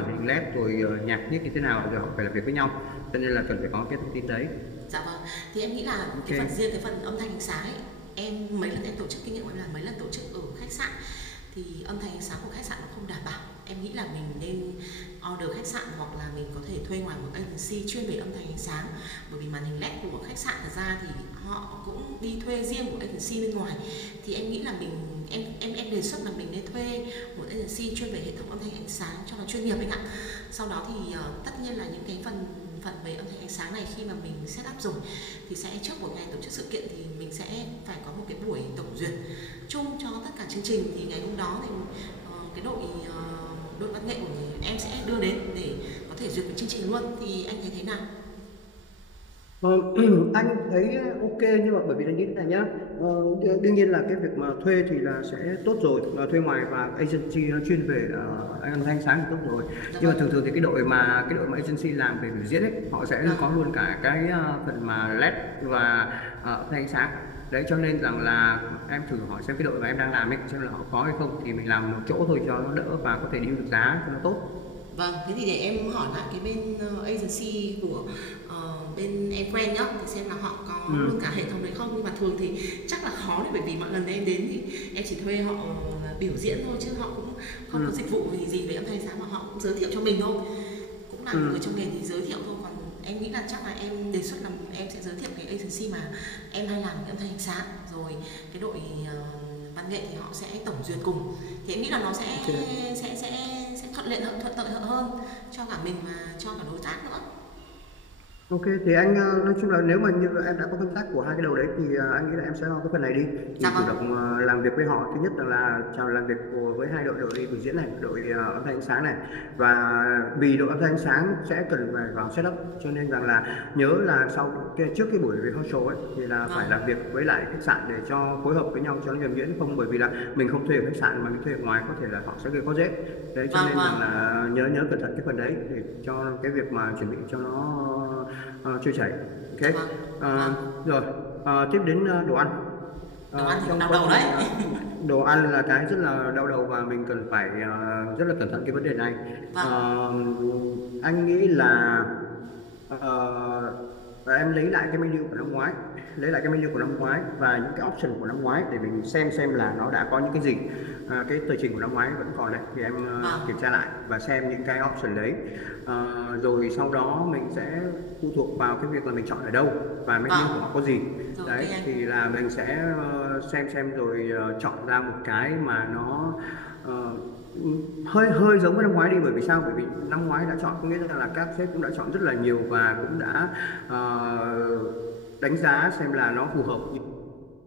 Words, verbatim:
Điện led rồi nhạc nhích như thế nào rồi họ phải làm việc với nhau, cho nên là cần phải có cái thông tin đấy. Dạ vâng, thì em nghĩ là cái okay. phần riêng cái phần âm thanh ánh sáng ấy, em mấy lần em tổ chức kinh nghiệm em là mấy lần tổ chức ở khách sạn thì âm thanh ánh sáng của khách sạn nó không đảm bảo. Em nghĩ là mình nên order khách sạn hoặc là mình có thể thuê ngoài một agency chuyên về âm thanh ánh sáng, bởi vì màn hình led của khách sạn thật ra thì họ cũng đi thuê riêng một agency bên ngoài. Thì em nghĩ là mình em em em đề xuất là mình nên thuê một agency chuyên về hệ thống âm thanh ánh sáng cho nó chuyên nghiệp anh ạ. Sau đó thì uh, tất nhiên là những cái phần phần về âm thanh ánh sáng này khi mà mình set up rồi thì sẽ trước một ngày tổ chức sự kiện thì mình sẽ phải có một cái buổi tổng duyệt chung cho tất cả chương trình. Thì ngày hôm đó thì uh, cái đội uh, đội văn nghệ của em sẽ đưa đến để có thể duyệt cái chương trình luôn. Thì anh thấy thế nào? Ờ, anh thấy ok, nhưng mà bởi vì là như thế này nhá, ờ, đương nhiên là cái việc mà thuê thì là sẽ tốt rồi, mà thuê ngoài và agency chuyên về uh, âm thanh sáng thì tốt rồi. Dạ nhưng vâng. mà thường thường thì cái đội mà cái đội mà agency làm về biểu diễn ấy, họ sẽ dạ. có luôn cả cái uh, phần mà led và uh, âm thanh sáng. Đấy, cho nên rằng là em thử hỏi xem cái đội mà em đang làm ấy, xem là họ có hay không, thì mình làm một chỗ thôi cho nó đỡ và có thể đi được giá cho nó tốt. Vâng, thế thì để em hỏi lại cái bên uh, agency của uh, bên em quen nhá, thì xem là họ có ừ. luôn cả hệ thống đấy không. Nhưng mà thường thì chắc là khó đấy, bởi vì mọi lần em đến thì em chỉ thuê họ biểu diễn thôi, chứ họ cũng không ừ. có dịch vụ gì gì về âm thanh sáng, mà họ cũng giới thiệu cho mình thôi, cũng là ừ. người trong nghề thì giới thiệu thôi. Còn em nghĩ là chắc là em đề xuất là em sẽ giới thiệu cái agency mà em hay làm cái âm thanh ánh sáng, rồi cái đội uh, văn nghệ thì họ sẽ tổng duyệt cùng. Thì em nghĩ là nó sẽ okay. sẽ sẽ sẽ thuận lợi hơn, thuận lợi hơn cho cả mình mà cho cả đối tác nữa. Ok, thì anh nói chung là nếu mà như em đã có contact của hai cái đầu đấy thì anh nghĩ là em sẽ lo cái phần này đi. Thì chủ động làm việc với họ. Thứ nhất là, là chào làm việc với hai đội, đội biểu diễn này, đội âm thanh ánh sáng này. Và vì đội âm thanh ánh sáng sẽ cần phải vào setup, cho nên rằng là nhớ là sau cái, trước cái buổi rehearsal ấy thì là phải làm việc với lại khách sạn để cho phối hợp với nhau cho nó nhuần nhuyễn, không bởi vì là mình không thuê ở khách sạn mà mình thuê ở ngoài có thể là họ sẽ gây khó dễ. Đấy, cho nên rằng là nhớ nhớ cẩn thận cái phần đấy để cho cái việc mà chuẩn bị cho nó Uh, trôi chảy. Ok. Vâng. Uh, vâng. Rồi uh, tiếp đến uh, đồ ăn. Uh, đồ ăn thì đau đầu đấy. Đồ ăn là cái rất là đau đầu và mình cần phải uh, rất là cẩn thận cái vấn đề này. Vâng. Uh, anh nghĩ là uh, em lấy lại cái menu của năm ngoái, lấy lại cái menu của năm ngoái và những cái option của năm ngoái để mình xem xem là nó đã có những cái gì. À, cái tờ trình của năm ngoái vẫn còn đấy, thì em uh, à. kiểm tra lại và xem những cái option đấy, à, rồi sau đó mình sẽ phụ thuộc vào cái việc là mình chọn ở đâu và menu à. của họ có gì. Rồi, đấy okay. thì là mình sẽ uh, xem xem rồi uh, chọn ra một cái mà nó uh, hơi hơi giống với năm ngoái đi. Bởi vì sao? Bởi vì năm ngoái đã chọn, có nghĩa là các sếp cũng đã chọn rất là nhiều và cũng đã uh, đánh giá xem là nó phù hợp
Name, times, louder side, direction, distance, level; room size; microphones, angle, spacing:
voice 1, 0.0-4.5 6.1-6.5 49.6-52.7 53.0-65.4 65.6-67.1 67.5-74.4 80.9-81.1 87.7-87.9 91.3-91.6 102.5-102.7 108.5-113.3 113.6-122.5 122.8-139.2 139.5-139.8 140.2-140.6 140.8-141.1 141.5-142.5 143.3-144.7 145.0-149.2 149.6-152.1 152.9-153.7 154.3-169.7 170.1-170.5 170.7-171.0 171.5-177.2 177.5-184.9 185.4-187.0, left 4 dB, 70° left, 0.4 m, -25 dB
voice 2, 4.9-7.8 8.2-13.4 13.7-48.0 59.9-60.2 63.2-63.5 74.9-90.8 91.1-101.2 101.7-107.2 113.6-113.9 126.4-126.8 133.5-134.0 139.6-139.9 140.3-140.6 143.3-144.8 149.5-149.8 163.2-163.4 170.2-170.5 171.3-171.9, right 3 dB, 75° right, 0.7 m, -31 dB
sound 1, 39.2-47.1, right 1 dB, 25° right, 1.3 m, -46 dB
12.5 x 5.6 x 3.9 m
head